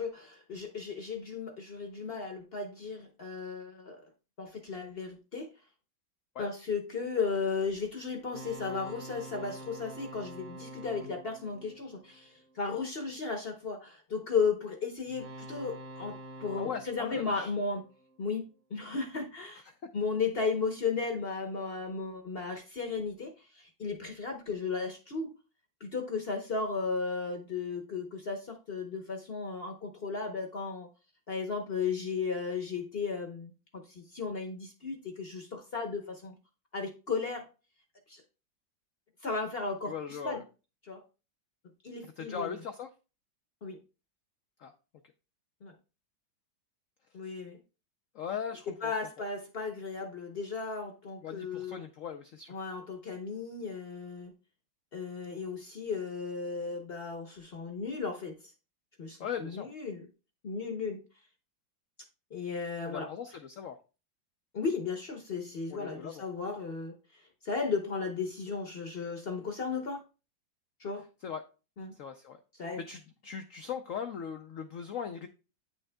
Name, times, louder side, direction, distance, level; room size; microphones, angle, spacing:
voice 1, 0.0-4.0 4.4-5.5 6.4-17.8 18.2-18.4 18.7-19.6 19.9-25.3 25.8-30.9 31.3-36.3 36.7-37.4 38.1-38.2 39.2-40.4 40.8-41.0 41.8-42.6 43.6-43.8 45.6-45.7 47.1-47.6 48.8-51.8 52.5-54.3 54.9-58.4 59.0-60.1 60.4-61.0 62.3-63.1 64.5-70.0 70.8-71.0 71.8-71.9 72.6-72.8, left 4 dB, 50° left, 0.7 m, -35 dB
sound 1, 8.3-12.7 15.1-18.4, right 1 dB, 55° right, 1.7 m, -47 dB
voice 2, 16.6-17.5 19.7-19.8 39.9-40.4 42.0-42.9 44.6-44.7 48.1-48.9 51.2-52.6 59.2-59.7 62.8-63.8 65.7-66.2 71.2-71.4 71.9-72.4 72.7-75.3, left 7 dB, 90° left, 0.7 m, -39 dB
8.8 x 6.2 x 2.2 m
omnidirectional pair, 2.1 m